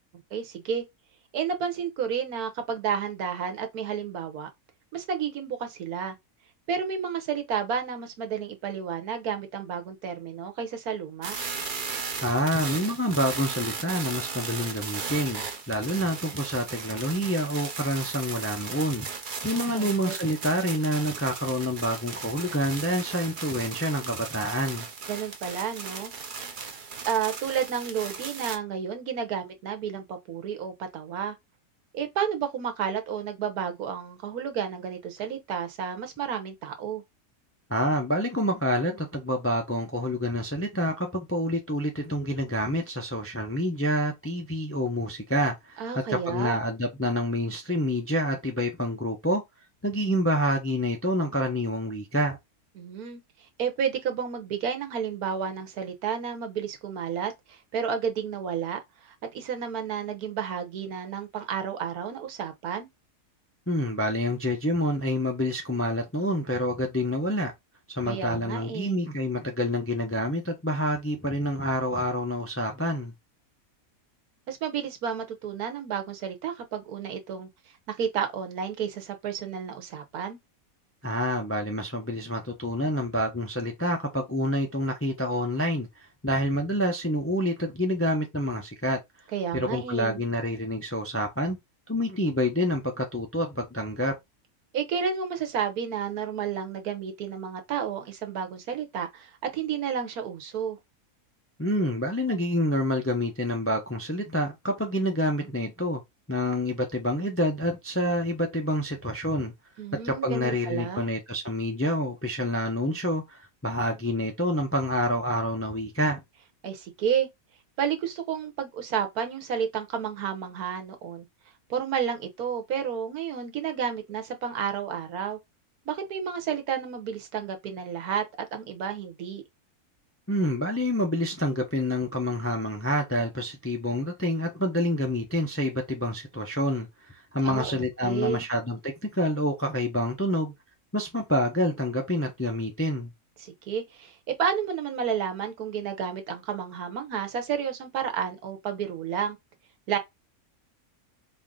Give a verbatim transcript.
Okay, sige. Eh, napansin ko rin na kapag dahan-dahan at may halimbawa, mas nagiging bukas sila. Pero may mga salita ba na mas madaling ipaliwanag gamit ang bagong termino kaysa sa luma? Ah, may mga bagong salita na mas madaling gamitin, lalo na tungkol sa teknolohiya o karanasang wala noon. May mga lumang Okay, salita rin na nagkakaroon ng bagong kahulugan dahil sa impluensya ng kabataan. ganun pala, no? Ah, tulad ng lodi na ngayon ginagamit na bilang papuri o patawa. Eh, paano ba kumakalat o nagbabago ang kahulugan ng ganito salita sa mas maraming tao? Ah, bali kumakalat at nagbabago ang kahulugan ng salita kapag paulit-ulit itong ginagamit sa social media, T V o musika. Ah, At kapag kaya? na-adapt na ng mainstream media at iba pang grupo, nagiging bahagi na ito ng karaniwang wika. Mhm. Eh, puwede ka bang magbigay ng halimbawa ng salita na mabilis kumalat, pero agad ding nawala, at isa naman na naging bahagi na ng pang-araw-araw na usapan? Hmm, bale ang Jejemon ay mabilis kumalat noon pero agad ding nawala. Kaya Samantalang nga ang eh. gimmick ay matagal nang ginagamit at bahagi pa rin ng araw-araw na usapan. Mas mabilis ba matutunan ng bagong salita kapag una itong nakita online kaysa sa personal na usapan? Ah, bale mas mabilis matutunan ng bagong salita kapag una itong nakita online dahil madalas sinuulit at ginagamit ng mga sikat. Kaya Pero nga kung eh. palaging naririnig sa usapan, tumitibay din ang pagkatuto at pagtanggap. Eh, kailan mo masasabi na normal lang na gamitin ng mga tao ang isang bagong salita at hindi na lang siya uso? Hmm, bale nagiging normal gamitin ng bagong salita kapag ginagamit na ito ng iba't ibang edad at sa iba't ibang sitwasyon. At Hmm, kapag ganun pala. naririnig mo na ito sa media o opisyal na anunsyo, bahagi na ito ng pang-araw-araw na wika. Ay sige. Bale gusto kong pag-usapan yung salitang kamangha-mangha noon. Formal lang ito, pero ngayon ginagamit na sa pang-araw-araw. Bakit may mga salita na mabilis tanggapin ng lahat at ang iba hindi? Hmm, bale mabilis tanggapin ng kamangha-mangha dahil positibong dating at madaling gamitin sa iba't ibang sitwasyon. Ang mga Ah, salita na okay. masyadong teknikal o kakaibang tunog, mas mabagal tanggapin at gamitin. Sige. E paano mo naman malalaman kung ginagamit ang kamangha-mangha sa seryosong paraan o pabiro lang?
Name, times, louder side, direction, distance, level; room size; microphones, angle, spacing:
voice 1, 0.3-0.8 1.3-4.5 4.9-6.2 6.7-11.4 19.5-20.1 25.1-26.1 27.0-31.4 31.9-37.0 45.8-46.6 52.8-53.2 53.6-62.9 68.0-69.0 74.5-77.5 77.9-80.4 89.3-90.2 94.7-100.8 109.8-111.1 116.6-117.3 117.8-121.3 121.7-125.4 125.9-129.4 137.4-138.4 143.4-149.4 149.9-150.0, right 7 dB, 90° right, 1.4 m, -31 dB
sound 1, 11.2-28.6, right 5 dB, 45° right, 0.7 m, -36 dB
voice 2, 12.2-19.1 19.4-24.8 37.7-49.4 49.8-52.4 63.7-67.5 67.9-73.1 81.0-89.0 89.5-91.6 91.9-94.2 101.6-106.0 106.3-109.5 110.0-116.2 130.3-140.5 140.9-143.1, equal, 20° left, 0.3 m, -27 dB
4.5 x 2.6 x 3.7 m
omnidirectional pair, 1.5 m